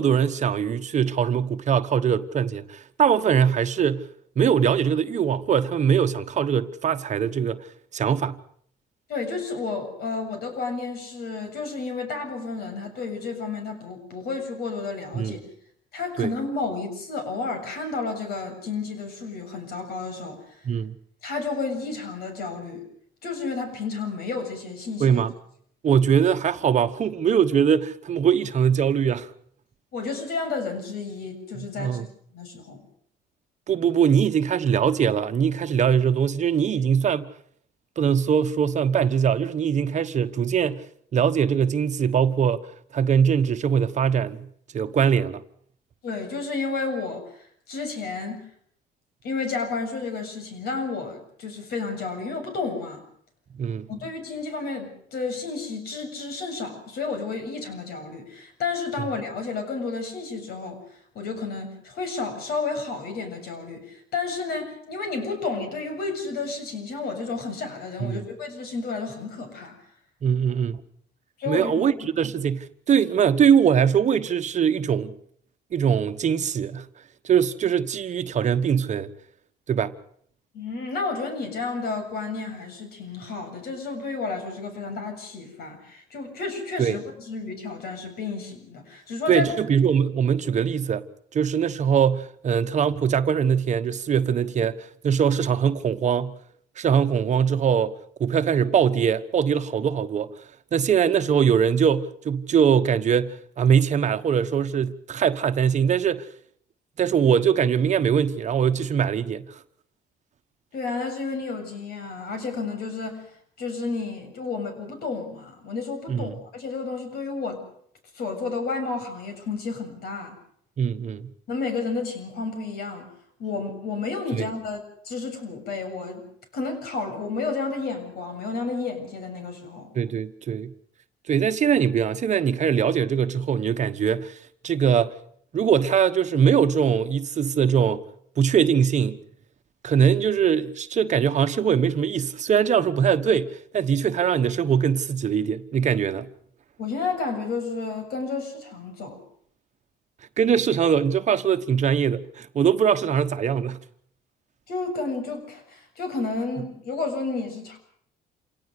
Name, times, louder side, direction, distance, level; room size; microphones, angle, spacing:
voice 1, 0.0-4.1 4.4-7.7 7.9-8.4 15.1-15.4 16.2-16.3 20.6-21.0 25.0-25.3 25.8-29.3 31.6-32.1 33.7-37.3 38.0-40.8 41.1-42.7 42.9-44.5 44.7-45.4 53.6-53.9 68.0-68.2 70.2-70.8 71.5-75.1 75.7-76.9 77.2-79.1 79.7-79.9 86.8-87.0 89.3-91.1 91.3-96.4 96.8-97.9 98.2-100.3 100.7-106.3 107.0-109.6 116.1-116.4 120.8-121.3 124.3-124.5 129.9-130.7 131.3-134.4 134.6-135.2 135.5-138.0 138.4-139.2 139.8-146.3 150.4-153.8, right 7 dB, 45° right, 1.2 m, -22 dB
voice 2, 9.1-15.4 15.9-20.6 21.2-22.8 23.2-25.2 29.9-32.0 32.3-32.8 46.0-47.2 47.7-48.4 49.2-53.0 53.9-60.8 61.2-69.8 71.4-72.0 80.5-89.5 110.7-113.3 113.6-117.6 118.1-120.4 121.5-123.1 123.4-124.8 125.0-126.3 126.5-129.9 146.8-149.2 154.7-157.8, left 4 dB, 65° left, 7.2 m, -31 dB
27.5 x 18.0 x 6.6 m
cardioid pair, 110°, 17 cm